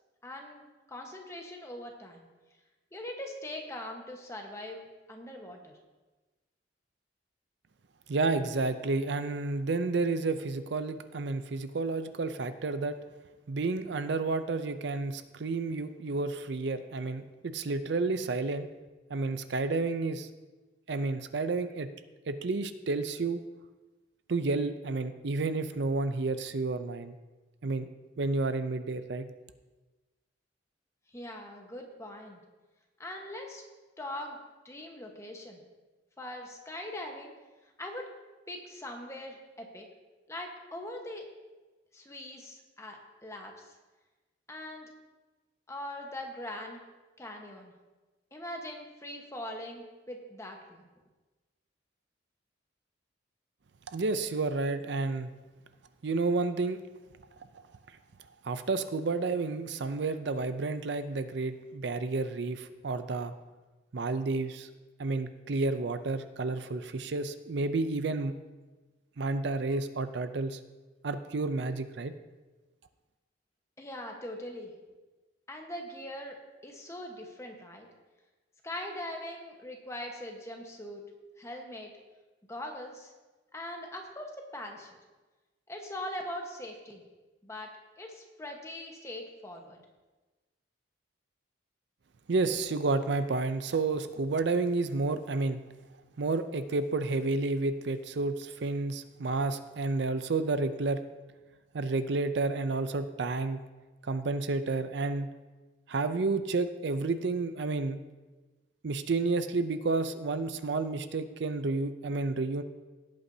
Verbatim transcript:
and concentration over time. You need to stay calm to survive underwater. Yeah, exactly. And then there is a physical, I mean, physiological factor that being underwater, you can scream you you are freer. I mean, it's literally silent. I mean, skydiving is, I mean, skydiving at, at least tells you to yell. I mean, even if no one hears your mind. I mean, when you are in midair, right? Yeah, good point. And let's talk dream location. For skydiving, I would pick somewhere epic, like over the Swiss uh, Alps and or the Grand Canyon. Imagine free falling with that view. Yes, you are right. And you know one thing, after scuba diving, somewhere the vibrant like the Great Barrier Reef or the Maldives, I mean clear water, colorful fishes, maybe even manta rays or turtles are pure magic, right? Yeah, totally. And the gear is so different, right? Skydiving requires a jumpsuit, helmet, goggles, and of course a parachute. It's all about safety, but it's pretty straightforward. Yes, you got my point. So scuba diving is more, I mean, more equipped heavily with wetsuits, fins, mask, and also the regular regulator and also tank compensator. And have you checked everything? I mean, mysteriously because one small mistake can ruin. I mean, ruin.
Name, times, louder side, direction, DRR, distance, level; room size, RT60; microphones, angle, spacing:
voice 1, 0.2-2.3 2.9-5.8 31.1-32.4 33.0-33.6 34.0-34.4 34.6-35.6 36.2-37.3 37.6-38.1 38.5-39.9 40.3-41.2 41.9-43.7 44.5-44.9 45.7-46.8 47.2-47.7 48.3-50.9 73.8-74.7 75.5-76.4 76.6-77.9 78.6-81.1 81.4-81.9 82.5-83.1 83.5-84.9 85.7-87.0 87.4-87.7 88.0-89.8, left 1 dB, 15° left, 1 dB, 1.2 m, -41 dB
voice 2, 8.1-13.0 13.5-18.7 19.1-20.3 20.9-21.9 22.3-23.4 24.3-27.2 27.6-27.9 28.2-29.3 53.9-55.3 56.0-56.8 58.4-63.3 63.9-64.7 65.0-68.4 69.2-70.6 71.0-72.1 92.3-95.6 96.2-101.0 101.7-103.6 104.0-105.3 105.9-108.0 108.8-112.6, right 3 dB, 60° right, 11 dB, 0.5 m, -30 dB
17.0 x 8.5 x 2.7 m, 1.2 s
head